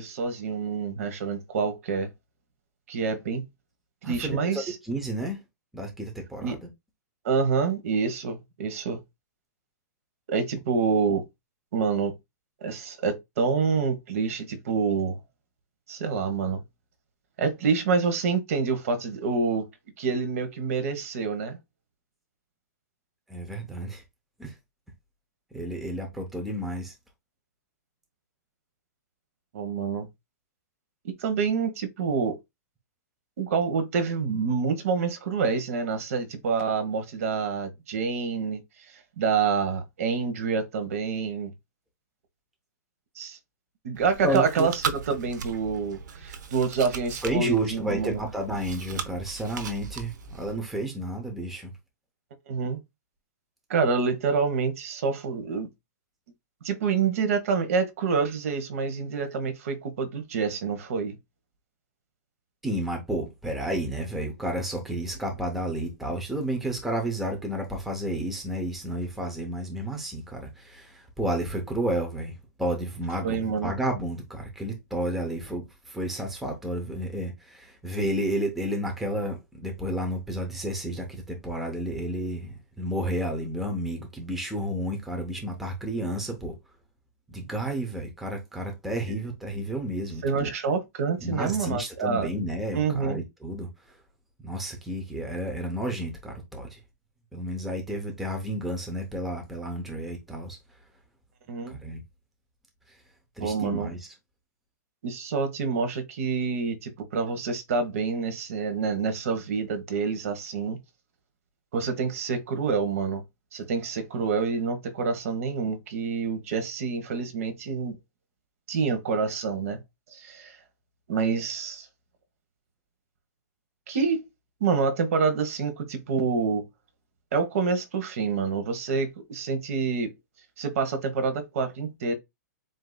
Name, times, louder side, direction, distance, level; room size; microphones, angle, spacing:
voice 1, 0.0-2.1 2.9-3.4 4.0-4.8 6.4-6.6 7.2-9.0 10.3-11.2 11.7-12.1 12.6-15.2 15.9-16.6 17.4-19.7 20.0-21.6 29.5-30.1 31.0-32.4 33.4-38.6 39.2-41.5 43.2-43.4 43.8-48.2 52.5-52.8 53.7-55.7 56.6-61.1 73.2-73.7 90.2-92.3 92.7-93.2 101.5-101.8 103.4-103.9 105.0-110.8 111.7-113.2 113.5-118.0 118.7-119.8 120.1-120.6 121.1-121.9 123.9-124.3 124.6-126.6 127.3-130.1 130.6-132.1, right 5 dB, 55° right, 1.1 m, -27 dB
voice 2, 4.0-5.4 5.7-6.7 23.3-24.0 24.4-24.5 25.5-26.9 44.2-44.7 47.2-51.7 62.6-86.6 87.3-90.5 91.2-94.0 94.4-96.8 97.3-100.6 101.7-102.0 102.9-103.0 103.4-104.1, right 1 dB, ahead, 0.6 m, -31 dB
Chewing mastication, 43.9-50.6, right 7 dB, 80° right, 0.7 m, -38 dB
7.6 x 2.6 x 2.2 m
hypercardioid pair, 170°, 10 cm